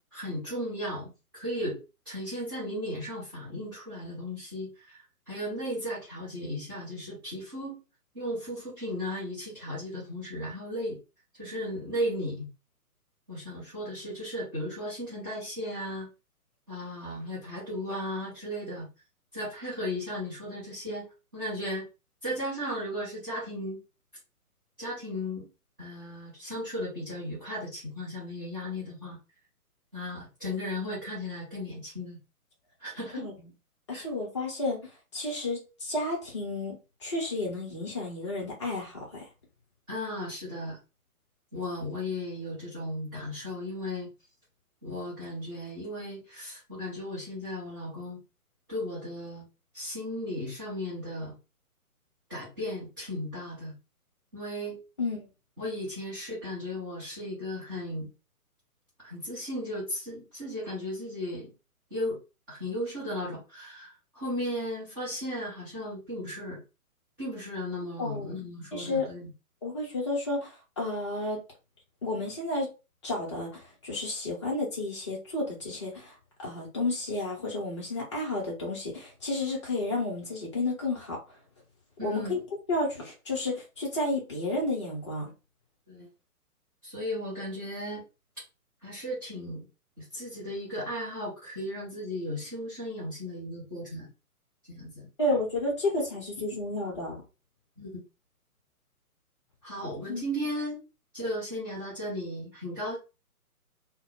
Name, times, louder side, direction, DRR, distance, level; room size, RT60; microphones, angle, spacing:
voice 1, 0.1-1.8 2.1-7.8 8.1-11.0 11.4-12.5 13.3-16.1 16.7-18.9 19.3-21.1 21.3-21.8 22.2-23.8 24.8-25.5 25.8-29.2 29.9-32.2 32.8-33.3 33.9-34.0 39.9-40.8 41.5-44.1 44.8-48.2 48.7-49.4 49.7-51.3 52.3-53.7 54.3-54.8 55.6-58.1 59.0-61.5 61.9-62.2 62.5-66.6 67.2-69.3 82.0-82.4 85.9-86.1 86.8-88.0 88.8-89.6 90.0-94.1 94.7-95.1 97.8-97.9 99.6-100.8 101.1-103.0, left 1 dB, 15° right, -12 dB, 0.7 m, -35 dB
voice 2, 33.1-33.5 33.9-34.8 35.1-36.8 37.0-39.3 55.0-55.2 68.0-68.3 68.7-69.1 69.6-71.4 72.0-72.7 73.0-76.1 76.4-81.2 82.0-82.4 82.7-85.3 95.2-97.2 100.1-100.2, left 2 dB, 20° left, -2 dB, 0.7 m, -31 dB
2.1 x 2.0 x 3.5 m, 0.29 s
figure-of-eight pair, 130°, 45 cm